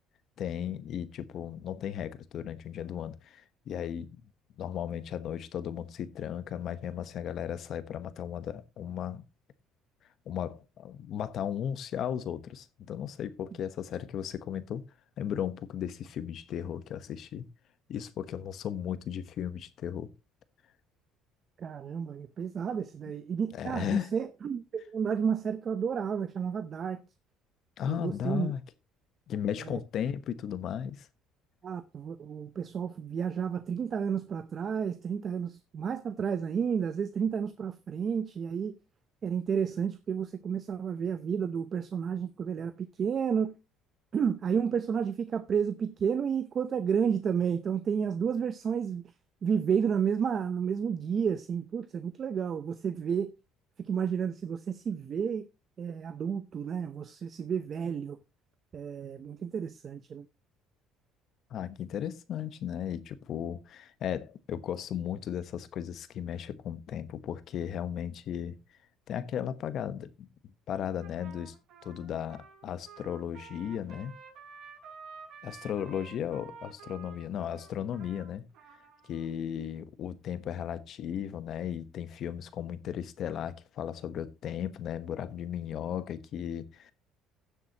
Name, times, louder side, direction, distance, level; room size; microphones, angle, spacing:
voice 1, 0.4-4.2 4.6-9.2 10.3-14.8 15.2-17.5 17.9-20.1 23.5-24.1 27.8-28.6 29.3-31.1 61.5-68.6 69.1-70.3 70.7-71.5 71.8-74.1 75.4-78.5 79.1-86.9, left 9 dB, 50° left, 1.1 m, -35 dB
voice 2, 21.6-27.0 27.9-28.5 29.6-29.8 31.6-38.7 39.2-43.6 44.1-49.0 49.4-53.3 53.8-55.5 55.8-58.2 58.7-60.3, right 7 dB, 40° right, 0.7 m, -31 dB
Trumpet, 71.0-79.3, right 6 dB, 65° right, 5.2 m, -51 dB
16.0 x 7.3 x 2.9 m
cardioid pair, 125°, 0 cm